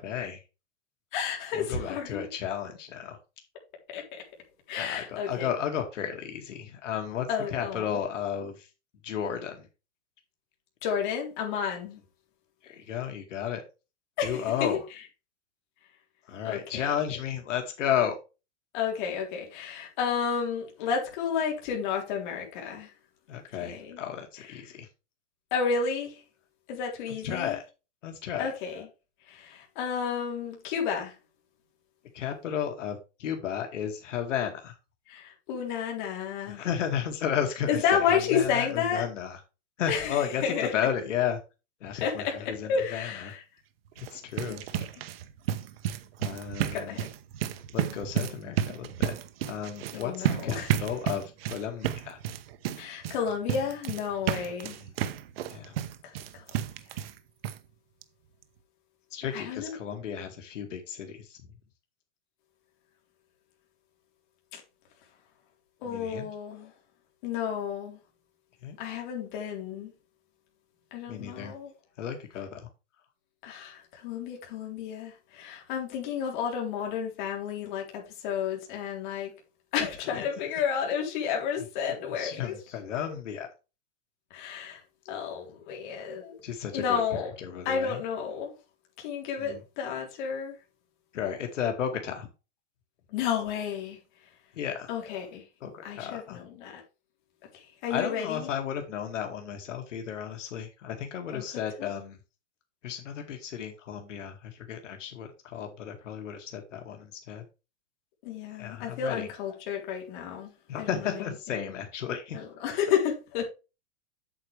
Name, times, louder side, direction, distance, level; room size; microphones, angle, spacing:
voice 1, 0.0-0.4 1.5-3.2 4.7-7.3 7.5-8.7 9.0-9.6 12.6-13.6 14.2-14.8 16.3-18.2 23.3-24.9 27.2-27.6 28.0-28.5 32.1-34.7 36.5-39.4 39.8-41.4 41.8-43.3 44.1-44.6 46.2-47.0 47.7-49.1 49.5-50.1 50.4-52.2 54.8-54.9 55.5-55.7 59.1-61.4 65.9-66.3 68.6-68.8 71.1-71.5 72.0-72.7 82.2-83.5 86.4-87.0 87.4-88.0 89.4-89.6 91.1-92.3 94.6-94.9 95.6-96.4 97.9-102.2 102.8-107.4 108.6-109.3 110.7-112.4, left 8 dB, 85° left, 2.2 m, -33 dB
voice 2, 1.1-2.3 3.9-4.2 4.7-5.5 7.3-8.0 10.8-12.0 14.2-14.8 16.4-16.9 18.7-22.9 23.6-24.0 25.5-26.2 26.7-27.6 28.4-28.9 29.3-31.1 35.1-36.6 37.7-39.1 39.9-40.8 41.9-43.4 44.5-45.0 46.7-47.1 49.9-50.7 52.8-54.8 56.3-56.4 59.3-59.8 64.5-64.6 65.8-66.7 67.2-68.0 68.8-69.9 70.9-71.7 73.4-79.3 79.7-82.6 83.0-83.1 84.3-84.8 85.1-86.4 86.7-87.3 87.7-88.5 89.0-90.5 93.1-94.0 94.9-95.4 95.8-96.8 97.8-98.5 101.3-101.4 101.8-101.9 108.2-110.5 110.8-111.2 111.5-111.7 112.3-113.5, left 7 dB, 40° left, 3.8 m, -31 dB
sound 1, 43.9-57.2 57.4-57.6 58.0-58.1 58.4-58.5, right 11 dB, 55° right, 1.0 m, -32 dB
8.6 x 7.8 x 3.3 m
supercardioid pair, 170°, 36 cm